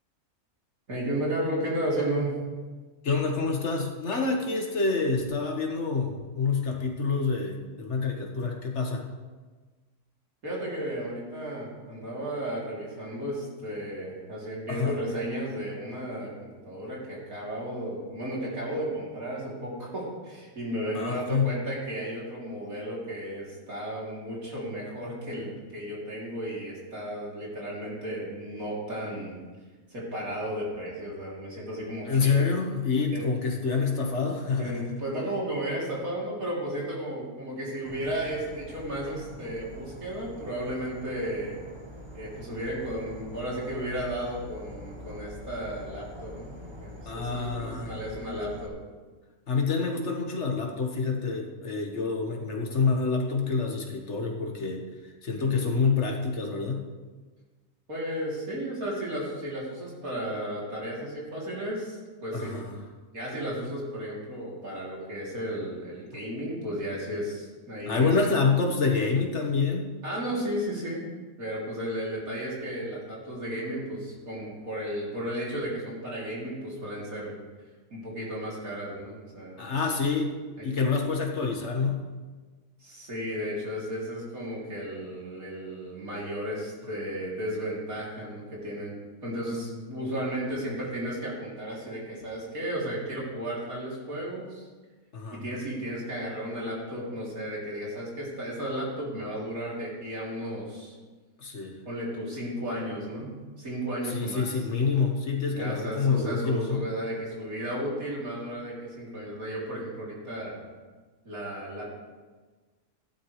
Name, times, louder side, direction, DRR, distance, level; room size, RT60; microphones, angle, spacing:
voice 1, 0.9-2.4 10.4-29.4 29.9-32.3 33.1-33.2 34.6-41.6 42.1-48.8 55.4-55.6 57.9-62.5 63.1-68.1 70.0-71.0 71.4-77.4 77.9-79.8 80.6-80.7 82.8-89.0 89.2-94.7 95.3-101.0 101.9-104.5 105.5-110.6 111.3-111.9, equal, 65° right, -5 dB, 3.6 m, -34 dB
voice 2, 3.0-9.1 14.7-15.0 20.9-21.5 32.0-34.9 47.0-48.0 49.5-54.8 55.2-56.8 62.3-62.7 67.9-69.9 79.6-80.3 80.6-82.1 95.1-95.4 101.4-101.8 104.0-106.8, left 4 dB, 50° left, 1 dB, 1.7 m, -27 dB
Insect / Frog, 37.8-48.7, left 1 dB, 20° right, 1.2 m, -45 dB
16.0 x 11.5 x 3.3 m, 1.4 s
omnidirectional pair, 1.6 m